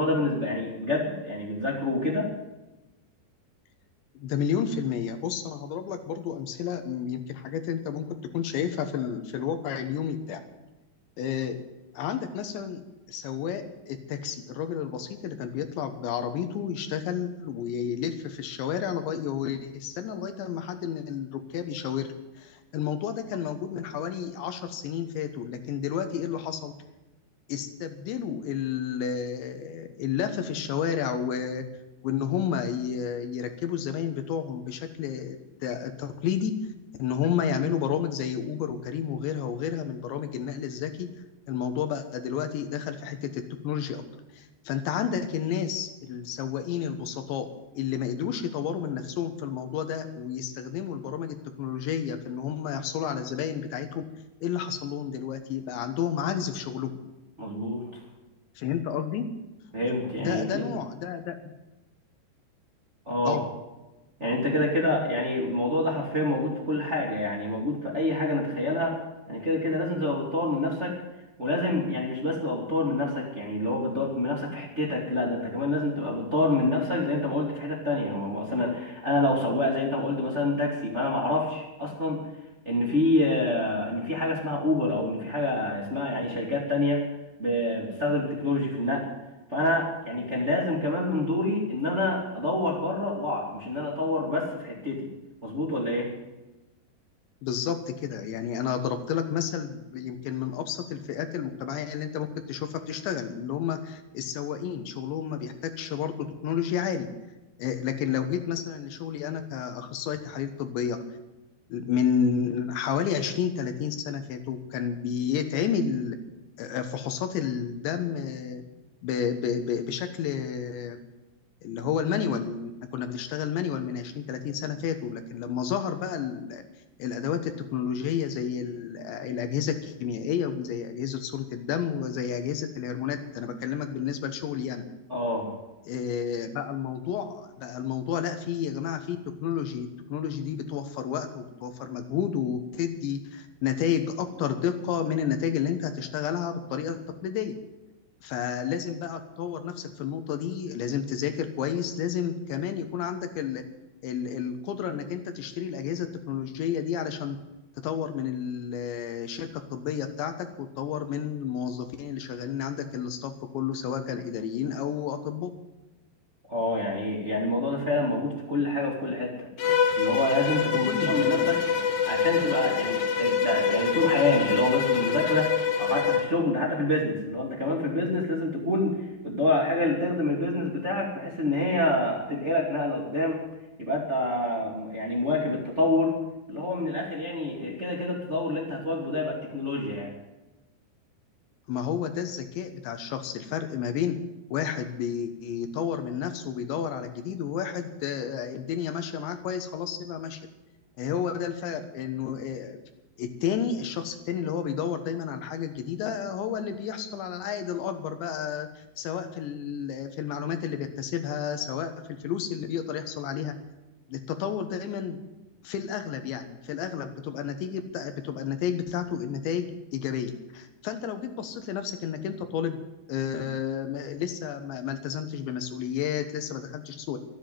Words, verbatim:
ده بالنسبه يعني بجد يعني بتذاكروا وكده؟ ده مليون في المية. بص أنا هضرب لك برضو أمثلة، يمكن حاجات أنت ممكن تكون شايفها في ال... في الواقع اليومي بتاعك. آه عندك مثلا سواق التاكسي، الراجل البسيط اللي كان بيطلع بعربيته يشتغل ويلف في الشوارع لغاية ويستنى لغاية لما حد من الركاب يشاور له. الموضوع ده كان موجود من حوالي عشر سنين فاتوا، لكن دلوقتي إيه اللي حصل؟ استبدلوا اللف في الشوارع و... وان هم يركبوا الزباين بتوعهم بشكل تقليدي، ان هم يعملوا برامج زي اوبر وكريم وغيرها وغيرها من برامج النقل الذكي. الموضوع بقى دلوقتي دخل في حته التكنولوجيا اكتر. فانت عندك الناس السواقين البسطاء اللي ما قدروش يطوروا من نفسهم في الموضوع ده ويستخدموا البرامج التكنولوجيه في ان هم يحصلوا على الزباين بتاعتهم، ايه اللي حصل لهم دلوقتي؟ بقى عندهم عجز في شغلهم. مظبوط. فهمت قصدي؟ فهمت. ده ده نوع ده ده اه يعني انت كده كده يعني الموضوع ده حرفيا موجود في كل حاجه، يعني موجود في اي حاجه نتخيلها. يعني كده كده لازم تبقى بتطور من نفسك، ولازم يعني مش بس تبقى بتطور من نفسك يعني اللي هو بتطور من نفسك في حتتك، لا ده انت كمان لازم تبقى بتطور من نفسك زي انت ما قلت في حتت تانيه. هو مثلا انا لو سواق زي انت ما قلت مثلا تاكسي، فانا ما اعرفش اصلا ان في ان في حاجه اسمها اوبر، او ان في حاجه اسمها يعني شركات تانيه بتستخدم التكنولوجي في النقل. فانا يعني كان لازم كمان من دوري ان انا ادور بره واعرف، مش ان انا اطور بس في حتتي. مظبوط ولا ايه؟ بالظبط كده. يعني انا ضربت لك مثل يمكن من ابسط الفئات المجتمعيه اللي انت ممكن تشوفها بتشتغل، اللي هم السواقين. شغلهم ما بيحتاجش برضه تكنولوجيا عالي، لكن لو جيت مثلا لشغلي انا كاخصائي تحاليل طبيه، من حوالي عشرين ثلاثين سنه فاتوا كان بيتعمل فحوصات الدم بشكل اللي هو المانيوال. كنا بنشتغل مانيوال من عشرين ثلاثين سنه فاتوا، لكن لما ظهر بقى الادوات التكنولوجيه زي الاجهزه الكيميائيه وزي اجهزه صوره الدم وزي اجهزه الهرمونات، انا بكلمك بالنسبه لشغلي يعني اه بقى الموضوع بقى الموضوع لا في يا جماعه في تكنولوجي. التكنولوجي دي بتوفر وقت وبتوفر مجهود وبتدي نتائج اكتر دقه من النتائج اللي انت هتشتغلها بالطريقه التقليديه. فلازم بقى تطور نفسك في النقطة دي، لازم تذاكر كويس، لازم كمان يكون عندك ال ال القدرة انك انت تشتري الأجهزة التكنولوجية دي علشان تطور من الشركة الطبية بتاعتك وتطور من الموظفين اللي شغالين عندك، الاستاف كله سواء كان إداريين أو أطباء. اه يعني يعني الموضوع ده فعلا موجود في كل حاجة وفي كل حتة، اللي هو لازم تكون بتطور من نفسك عشان تبقى يعني يعني طول حياتك اللي هو بس المذاكرة او حتى في الشغل، حتى في البيزنس. اللي هو انت كمان في البيزنس لازم تكون بتدور على حاجه اللي تخدم البيزنس بتاعك، بحيث ان هي تنقلك نقله قدام، يبقى انت يعني مواكب التطور. اللي هو من الاخر يعني كده كده التطور اللي انت هتواجهه ده يبقى التكنولوجيا يعني. ما هو ده الذكاء بتاع الشخص، الفرق ما بين واحد بيطور من نفسه وبيدور على الجديد وواحد الدنيا ماشيه معاه كويس خلاص سيبها ماشيه. هو ده الفرق، انه التاني الشخص التاني اللي هو بيدور دايما على الحاجه الجديده هو اللي بيحصل على العائد الاكبر بقى، سواء في في المعلومات اللي بيكتسبها، سواء في الفلوس اللي بيقدر يحصل عليها. التطور دايما في الاغلب يعني في الاغلب بتبقى النتيجه بتاع بتبقى النتائج بتاعته النتائج ايجابيه. فانت لو جيت بصيت لنفسك انك انت طالب آه لسه ما التزمتش بمسؤوليات، لسه ما دخلتش سوق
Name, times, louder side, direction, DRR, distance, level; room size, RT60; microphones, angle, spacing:
voice 1, 0.0-2.3 57.4-57.9 59.7-60.7 63.1-63.4 64.2-69.0 69.3-71.0 71.4-82.2 82.6-87.1 87.4-89.1 89.5-95.1 95.4-96.2 135.1-135.6 166.5-169.5 170.0-171.6 172.0-183.4 183.8-186.2 186.5-190.1, left 2 dB, 20° right, -2 dB, 2.1 m, -27 dB
voice 2, 4.2-8.1 8.3-10.4 11.2-11.6 12.0-12.8 13.1-22.1 22.4-26.8 27.5-31.7 32.0-35.4 35.6-36.5 37.0-41.1 41.5-44.0 44.3-47.5 47.8-54.1 54.4-56.9 58.6-59.3 60.2-61.5 63.3-63.4 97.4-107.1 107.6-111.0 111.7-116.2 116.6-118.6 119.0-121.0 121.6-126.6 127.0-134.8 135.9-147.6 148.2-153.6 154.0-157.4 157.8-165.5 170.9-171.6 191.7-194.2 194.5-200.4 201.0-202.8 203.2-213.5 214.1-215.2 215.6-222.8 223.1-227.2, left 8 dB, 85° left, 8 dB, 3.6 m, -31 dB
Bowed string instrument, 169.6-176.3, left 7 dB, 65° left, 2.0 m, -25 dB
13.0 x 9.7 x 9.2 m, 1.0 s
omnidirectional pair, 5.1 m